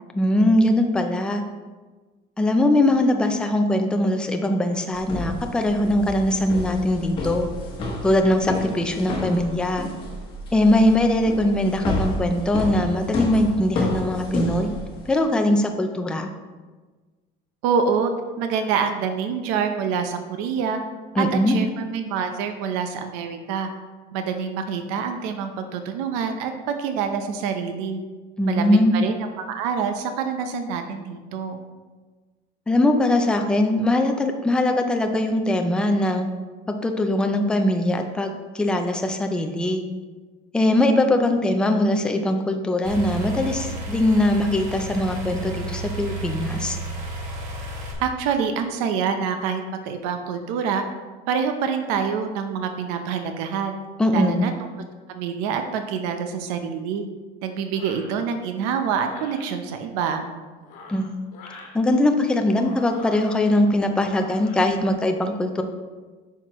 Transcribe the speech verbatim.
Hmm, ganun pala. Alam mo, may mga nabasa akong kwento mula sa ibang bansa na kapareho ng karanasan natin dito, tulad ng sakripisyo ng pamilya. Eh, may may rekomenda ka bang kwento na madaling maintindihan ng mga Pinoy, pero galing sa kultura? Oo, maganda ang The Name Jar mula sa Korea at A Chair Mm. for My Mother mula sa Amerika. Madaling makita ang temang pagtutulungan at pagkilala sa sarili. Malapit pa rin Hmm. ang mga aral sa karanasan natin dito. Alam mo, para sa akin, mahalaga mahalaga talaga yung tema ng pagtutulungan ng pamilya at pagkilala sa sarili. Eh, may iba pa bang tema mula sa ibang kultura na madalas ding na makita sa mga kwento dito sa Pilipinas? Actually, ang saya na kahit magkaiba ang kultura, pareho pa rin tayo ng mga pinapahalagahan, lalo na Oo. tungkol sa pamilya at pagkilala sa sarili. Nagbibigay ito ng ginhawa at koneksyon sa iba. Hmm. Ang ganda ng pakiramdam kapag pareho kayo ng pinapahalagahan kahit magkaibang kultura.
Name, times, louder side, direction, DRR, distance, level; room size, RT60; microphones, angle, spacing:
voice 1, 0.1-1.4 2.4-7.5 8.0-9.9 10.5-14.7 15.1-16.3 21.2-21.6 28.4-28.9 32.7-36.3 36.7-39.8 40.5-46.8 54.0-54.5 60.9-61.2 61.7-65.6, left 1 dB, 5° left, 5 dB, 0.3 m, -21 dB
Jumping Reverb, 4.9-15.2, left 2 dB, 25° left, 1.1 m, -30 dB
voice 2, 17.6-18.1 18.4-20.8 21.2-23.7 24.1-28.0 28.4-28.6 28.9-31.6 48.0-50.8 51.3-53.7 54.1-54.5 55.1-57.1 57.4-60.2, right 6 dB, 75° right, 6 dB, 0.7 m, -26 dB
sound 1, 42.8-47.9, right 2 dB, 40° right, 1.2 m, -32 dB
sound 2, 57.7-58.2 59.0-59.5 60.5-61.8 62.5-63.6 64.1-64.6, left 3 dB, 40° left, 1.4 m, -44 dB
9.1 x 5.9 x 3.0 m, 1.3 s
cardioid pair, 180°, 19 cm